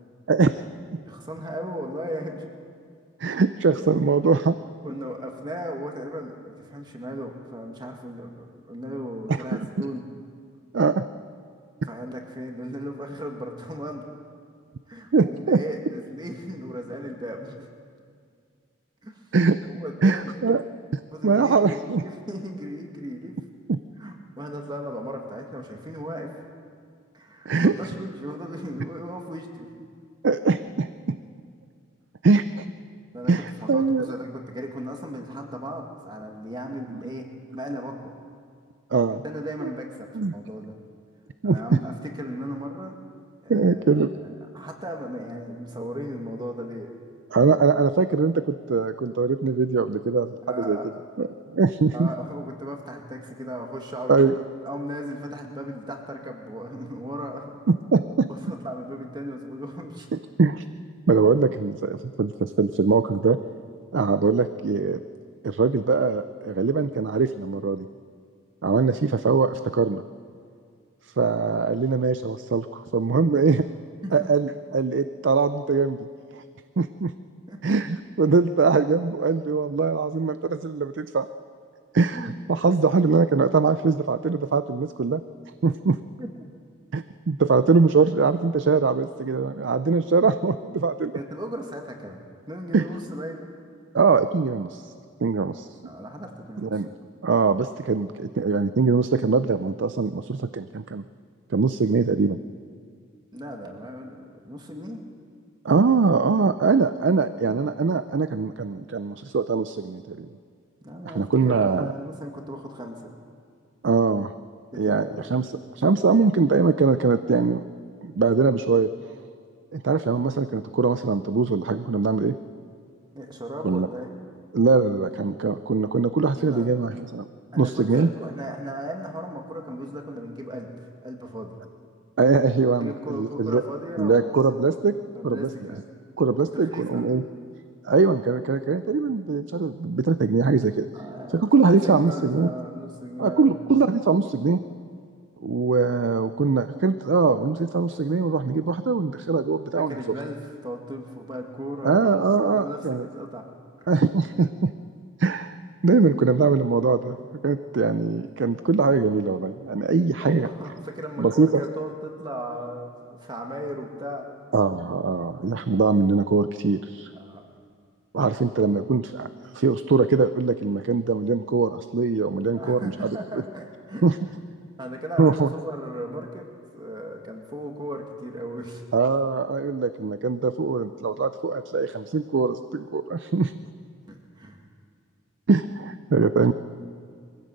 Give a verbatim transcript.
شخصنها قوي والله يعني. شخص الموضوع. كنا وقفناه وهو تقريبا ما تفهمش ماله، فمش عارف قلنا له طلع زيتون. فقال لك فين؟ قلنا له في اخر البرطمان. ايه نازلين ورزقان الباب. ما يحرق. يجري يجري يجري. واحنا طلعنا العماره بتاعتنا وشايفينه واقف. ما يفضل يقف ويشتم. انا كنت حصلت انا كنت جاري، كنا اصلا بنتحدى بعض على اللي يعمل ايه مقلب اكبر. اه انا دايما بكسب في الموضوع ده. انا افتكر ان انا مره كده حتى يعني مصورين الموضوع ده ليه. انا انا انا فاكر ان انت كنت كنت وريتني فيديو قبل كده حاجه زي كده. اه كنت بفتح التاكسي كده واخش اقعد اقوم نازل فاتح الباب اللي تحت اركب ورا واطلع من الباب التاني وامشي. ما انا بقول لك في الموقف ده بقول لك الراجل بقى غالبا كان عارفنا المره دي، عملنا فيه ففوق افتكرنا فقال لنا ماشي اوصلكم. فالمهم ايه قال قال ايه طلعت انت جنبي. فضلت قاعد جنبه قال لي والله العظيم ما انت نازل اللي بتدفع. وحظي حلو ان انا كان وقتها معايا فلوس دفعت له دفعت الناس كلها. دفعت له مشوار عارف انت شارع بس كده عدينا الشارع ودفعت له. كانت الاجره ساعتها كام؟ اتنين جنيه ونص باين. اه اتنين جنيه ونص اتنين جنيه ونص. انا حضرت يعني اه بس كان يعني اتنين جنيه ونص ده كان مبلغ، وانت اصلا مصروفك كان كام كام؟ كان نص جنيه تقريبا. لا لا نص جنيه. اه اه انا انا يعني انا انا انا كان كان كان مصروفي وقتها نص جنيه تقريبا. احنا كنا مثلا كنت باخد خمسه. اه يعني خمسه خمسه ممكن دايما كانت كانت يعني بعدنا بشويه. انت عارف يعني مثلا كانت الكوره مثلا تبوظ ولا حاجه كنا بنعمل ايه؟ شراب ولا ايه؟ لا لا لا كان كنا كنا كل واحد فينا بيجيب مثلا نص جنيه. احنا احنا ايامنا حوار ما الكوره كان بيبوظ ده كنا بنجيب قلب قلب فاضي. ايوه اللي هي الكوره بلاستيك كوره بلاستيك كوره بلاستيك ايه ايوه كان كان تقريبا مش عارف ب تلاتة جنيه حاجه زي كده. فكان كل واحد يدفع نص جنيه. اه كل كل واحد يدفع نص جنيه وكنا كانت اه نص يدفع نص جنيه ونروح نجيب واحده وندخلها جوه بتاعه ونصرف. تقعد تلف بقى الكوره اه اه اه دايما كنا بنعمل الموضوع ده. كانت يعني كانت كل حاجه جميله والله يعني اي حاجه فاكر لما بسيطه كانت تقعد تطلع في عماير وبتاع. اه اه احنا ضاع مننا كور كتير. وعارف انت لما يكون في اسطوره كده يقول لك المكان ده مليان كور اصليه ومليان كور مش عارف انا كده على سوبر ماركت كان فوق كور كتير قوي. اه يقول لك المكان ده فوق لو طلعت فوق هتلاقي خمسين كور ستين كور.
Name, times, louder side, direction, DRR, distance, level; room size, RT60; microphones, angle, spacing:
voice 1, 0.3-0.6 0.9-1.0 3.2-4.6 9.3-9.4 9.8-9.9 10.7-11.0 15.1-15.6 19.3-19.6 20.0-20.6 21.2-22.0 23.7-23.8 27.5-27.7 30.2-31.2 32.2-32.7 33.3-34.1 36.9-37.0 38.9-39.2 39.6-39.7 40.1-40.3 41.4-41.8 43.5-44.1 47.3-50.8 51.2-52.1 54.1-54.3 57.7-58.3 60.4-60.6 61.1-63.4 63.9-65.0 65.4-67.9 68.6-70.0 71.2-73.7 74.1-76.1 76.3-76.4 76.8-77.1 77.6-81.3 81.9-85.2 85.6-86.0 86.9-91.1 92.7-92.9 93.9-94.9 95.2-95.7 96.6-96.9 97.2-101.0 101.5-102.4 105.6-110.3 111.0-111.9 113.8-114.3 114.8-117.6 118.0-118.9 119.7-122.4 123.6-123.9 124.5-127.3 127.6-128.1 132.2-133.6 134.0-134.9 135.2-135.5 136.2-137.2 137.8-140.9 141.3-142.5 143.2-144.6 145.4-150.0 151.8-153.1 153.9-154.7 155.2-155.6 155.8-157.2 157.4-160.5 161.2-161.6 164.5-167.1 168.1-169.3 169.5-173.2 174.0-174.2 175.2-175.5 178.9-183.5 185.5-186.5, right 4 dB, 60° right, 12 dB, 0.5 m, -22 dB
voice 2, 1.1-2.5 3.9-4.0 4.8-10.1 11.8-14.0 14.9-17.7 19.0-19.2 19.7-20.3 21.1-23.4 24.0-26.3 27.1-29.9 33.1-33.3 33.6-37.3 37.5-38.1 39.1-40.7 41.4-43.0 43.4-46.9 50.4-50.9 51.9-57.6 58.3-60.1 74.0-74.3 77.5-77.7 82.1-82.4 86.2-86.3 91.1-93.4 95.8-97.0 103.3-105.1 110.8-113.1 114.7-115.2 115.5-115.7 123.1-124.1 126.5-126.7 127.5-130.7 131.0-131.6 132.8-134.3 135.1-135.8 136.5-137.0 140.9-143.6 149.8-152.0 152.3-153.5 153.8-153.9 160.2-164.3 167.2-167.4 172.5-174.0 174.8-176.5 176.7-178.8 184.1-184.6, equal, 20° right, 3 dB, 1.9 m, -36 dB
23.0 x 15.5 x 7.8 m, 2.2 s
head